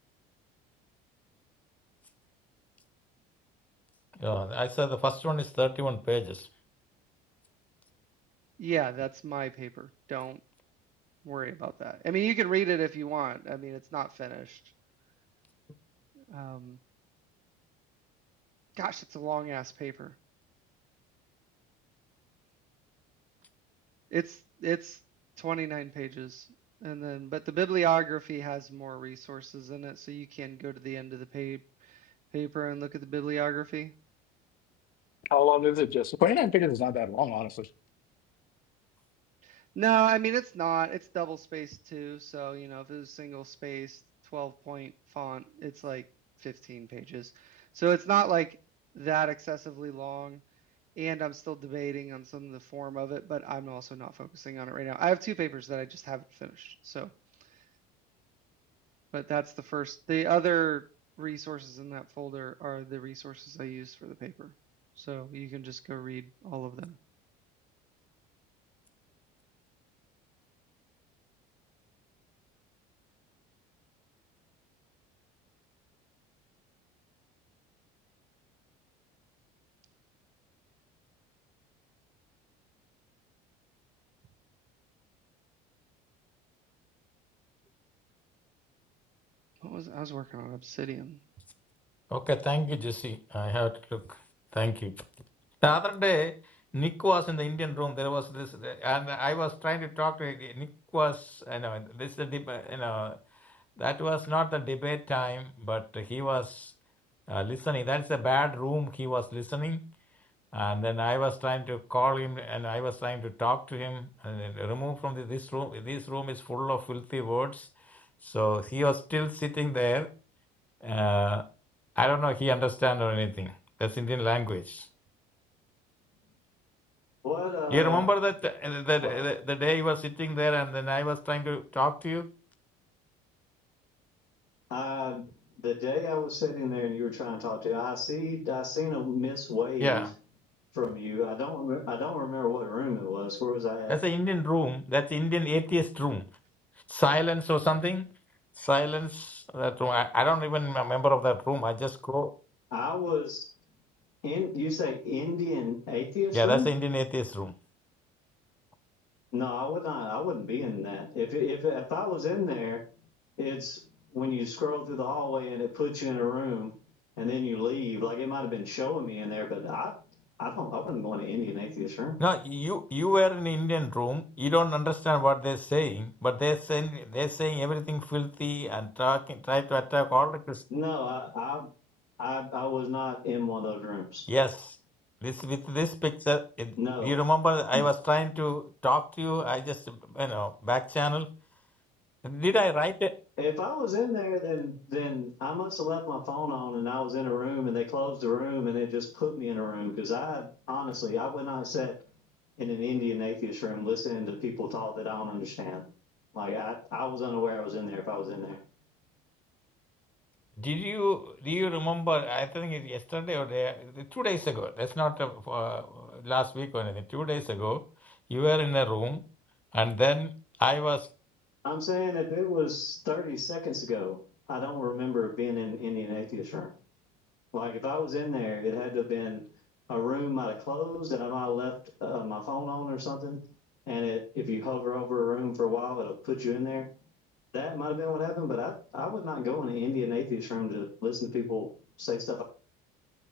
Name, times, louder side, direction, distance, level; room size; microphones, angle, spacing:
voice 1, 4.2-6.5 92.1-94.2 94.5-94.9 95.6-96.3 96.7-103.2 103.8-106.7 107.3-109.8 110.5-117.7 118.2-120.1 120.8-121.5 122.0-123.5 123.8-124.9 127.7-132.3 139.8-140.1 143.9-146.3 146.9-148.1 148.6-152.3 156.3-157.5 172.2-180.6 184.3-184.8 185.2-186.8 187.0-191.3 192.2-193.1 210.6-219.2 219.7-220.3 220.6-221.1, left 1 dB, 5° left, 0.8 m, -29 dB
voice 2, 8.6-10.4 11.2-14.6 16.2-16.8 18.7-20.1 24.1-25.0 25.4-26.5 26.8-33.9 39.4-44.0 44.3-46.0 46.4-48.6 48.9-50.4 51.0-57.1 57.4-57.6 59.1-60.8 61.2-64.5 65.0-67.0 89.6-91.2, right 11 dB, 35° right, 0.4 m, -33 dB
voice 3, 35.3-37.7, left 12 dB, 45° left, 0.4 m, -25 dB
voice 4, 127.2-128.0 129.0-129.2 134.7-135.2 135.6-140.0 140.7-144.0 152.7-153.4 154.2-156.7 159.3-162.8 163.4-163.8 164.1-166.7 167.2-169.9 170.4-172.2 180.7-181.7 182.2-184.2 186.8-187.1 187.7-187.8 193.4-201.9 202.6-205.8 206.3-208.6 221.6-224.2 224.5-226.7 227.5-229.4 229.9-233.4 233.9-236.9 237.5-241.7 242.0-242.4, left 5 dB, 75° left, 2.1 m, -32 dB
8.0 x 7.4 x 3.8 m
supercardioid pair, 80°, 21 cm